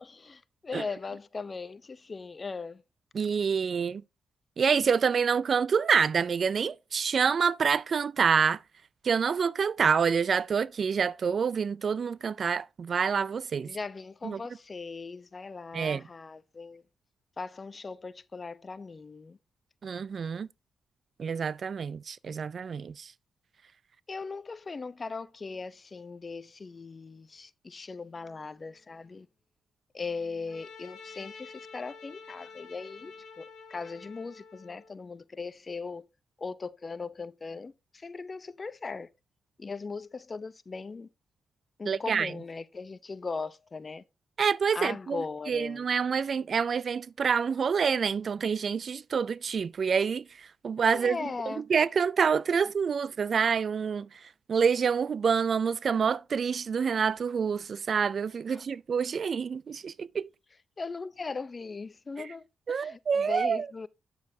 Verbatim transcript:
É, basicamente, sim. É. E, e é isso, eu também não canto nada, amiga. Nem chama pra cantar, que eu não vou cantar. Olha, eu já tô aqui, já tô ouvindo todo mundo cantar. Vai lá vocês. Já vim com Não vou cantar. vocês, vai lá, É. arrasem. Façam um show particular pra mim. Uhum. Exatamente, exatamente. Eu nunca fui num karaokê assim, desse estilo balada, sabe? É, eu sempre fiz karaokê em casa. E aí, tipo, casa de músicos, né? Todo mundo cresceu ou tocando ou cantando. Sempre deu super certo. E as músicas todas bem em comum, Legal. né? Que a gente gosta, né? É, pois é, porque Agora, não é um evento, é um evento para um rolê, né? Então tem gente de todo tipo. E aí, o- às vezes, o povo é, quer cantar outras músicas. Ai, um, um Legião Urbana, uma música mó triste do Renato Russo, sabe? Eu fico tipo, gente. eu não quero ouvir isso. Bem isso.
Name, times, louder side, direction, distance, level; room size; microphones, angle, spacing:
voice 1, 0.0-2.8 13.6-16.8 17.4-19.4 24.1-29.3 29.9-36.0 36.4-39.1 39.6-41.1 41.8-44.0 44.7-45.8 50.9-51.6 58.5-58.6 60.8-63.9, left 4 dB, 40° left, 0.6 m, -39 dB
voice 2, 3.1-4.0 4.6-8.6 9.0-13.7 14.2-14.4 15.7-16.0 19.8-20.5 21.2-23.1 41.9-42.3 44.4-51.2 51.5-54.1 54.5-60.3 62.2-62.3 62.7-63.7, right 6 dB, 55° right, 0.3 m, -27 dB
Trumpet, 30.5-34.9, left 5 dB, 70° left, 2.8 m, -48 dB
9.7 x 7.2 x 2.7 m
cardioid pair, 65°, 0 cm